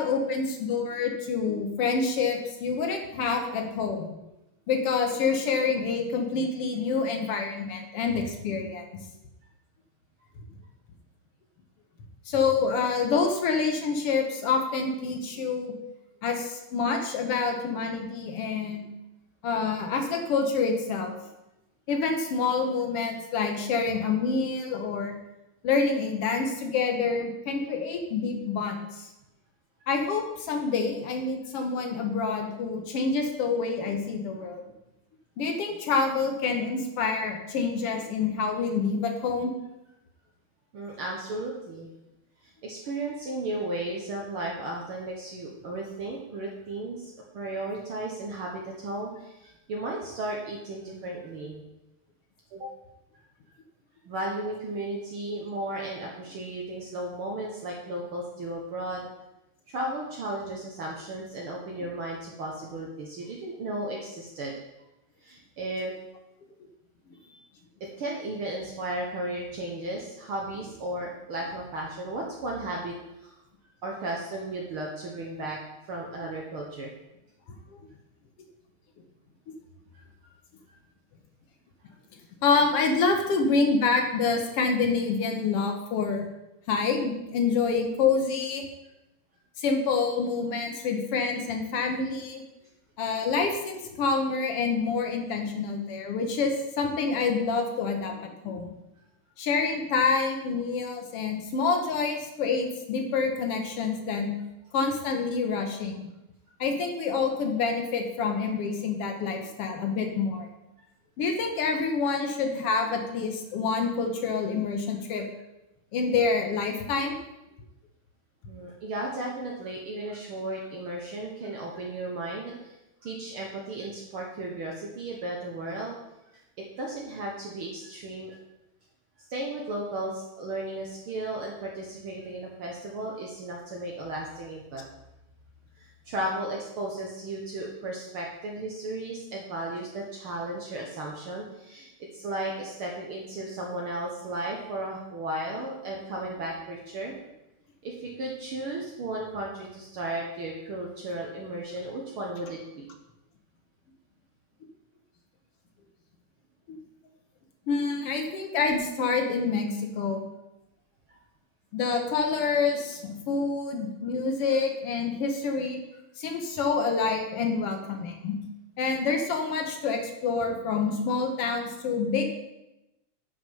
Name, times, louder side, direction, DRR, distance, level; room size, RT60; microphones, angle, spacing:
voice 1, 0.0-4.1 4.7-8.9 12.3-15.7 16.2-18.9 19.4-21.1 21.9-25.1 25.6-29.1 29.9-34.6 35.4-39.5 82.4-86.3 86.7-88.6 89.6-92.4 93.0-96.5 96.8-98.2 98.4-98.7 99.4-104.3 104.7-106.0 106.6-110.5 111.2-115.2 115.9-117.2 156.7-156.8 157.7-160.2 161.7-165.8 166.2-168.4 168.8-172.2, left 4 dB, 60° left, 3 dB, 1.9 m, -27 dB
voice 2, 40.7-41.9 42.4-51.6 52.5-52.7 54.0-59.1 59.7-64.5 65.2-65.9 67.2-67.4 67.8-72.9 73.2-73.4 73.8-76.9 79.9-80.0 118.5-122.7 123.0-126.0 126.3-128.4 129.3-134.8 135.8-147.1 147.8-152.9 161.1-161.2 163.6-163.7, right 1 dB, 60° right, -1 dB, 1.6 m, -35 dB
9.1 x 6.0 x 5.4 m, 0.93 s
omnidirectional pair, 3.3 m